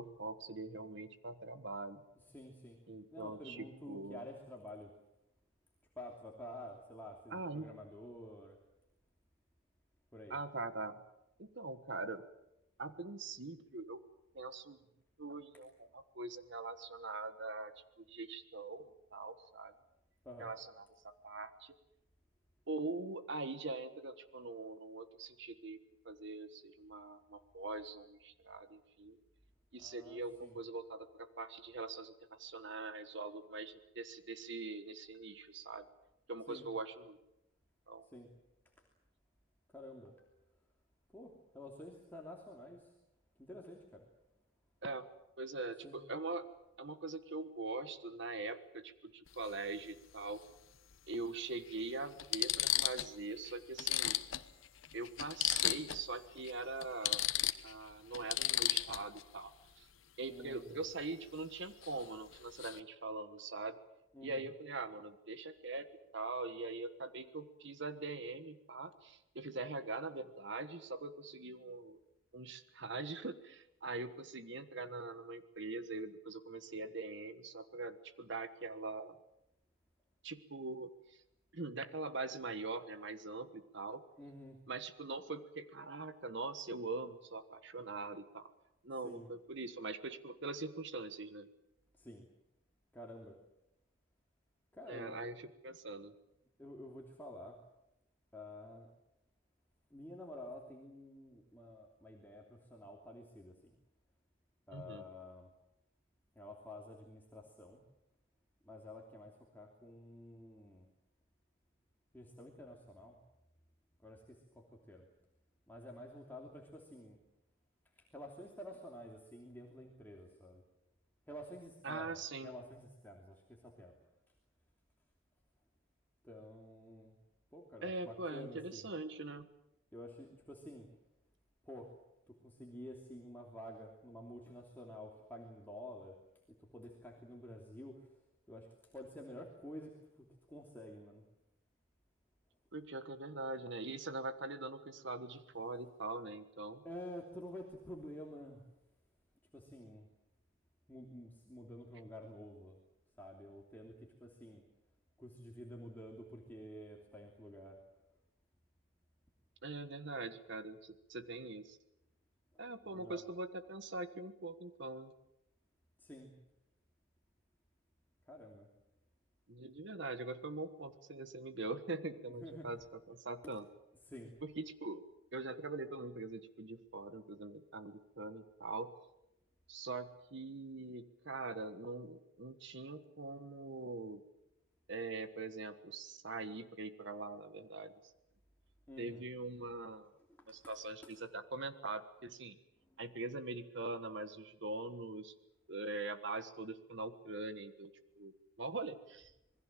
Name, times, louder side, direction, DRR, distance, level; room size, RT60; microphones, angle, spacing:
voice 1, 0.0-2.0 2.9-4.2 7.3-7.7 10.3-11.0 11.4-12.2 12.8-14.0 14.3-14.8 15.2-17.7 18.1-19.7 20.4-20.8 21.2-21.7 22.7-29.2 29.7-35.8 36.3-37.2 37.9-38.0 44.8-45.0 45.4-46.5 46.8-50.4 51.1-54.1 54.9-57.3 57.6-59.9 60.2-63.8 64.2-72.0 72.3-79.2 80.2-81.2 81.5-84.0 84.7-88.5 88.8-91.5 94.9-96.1 104.7-105.0 121.8-122.5 127.8-129.5 142.7-146.8 159.6-161.8 162.6-165.1 169.5-173.7 174.4-175.0 175.3-178.9 179.7-184.2 184.9-187.9 189.0-190.1 190.5-192.6 193.0-195.3 195.7-199.3, right 3 dB, 60° right, 11 dB, 1.4 m, -43 dB
voice 2, 2.2-2.8 3.1-4.9 6.0-8.6 10.1-10.4 20.2-20.5 29.7-30.6 36.5-36.6 38.0-38.3 39.7-40.3 41.1-42.9 43.4-44.0 45.8-46.0 60.3-60.9 64.1-64.4 84.2-84.6 89.0-89.3 91.9-92.3 92.9-93.4 94.7-95.3 96.6-97.6 98.3-98.9 99.9-103.7 104.7-105.5 106.4-107.8 108.6-110.9 112.1-113.2 114.0-115.1 115.7-117.2 118.0-120.6 121.3-123.9 126.2-127.2 127.5-128.9 129.9-130.9 131.6-131.9 132.3-136.1 136.6-138.2 138.5-138.7 138.9-141.2 146.8-148.6 149.5-150.1 150.9-152.8 153.2-154.6 155.2-157.8 162.9-163.2 166.0-166.3 168.3-168.7 172.4-172.7 173.4-173.5 174.0-174.3 188.9-189.2 190.3-190.6 192.9-193.0, left 1 dB, 10° left, -1 dB, 3.0 m, -50 dB
sound 1, 49.3-49.5 50.9-51.0 51.7-51.8 52.2-53.1 53.5-53.6 53.8-56.1 56.4-56.5 56.8-59.2 61.8-62.0 62.3-62.8, left 13 dB, 75° left, 1.1 m, -34 dB
27.0 x 21.0 x 7.5 m, 0.87 s
head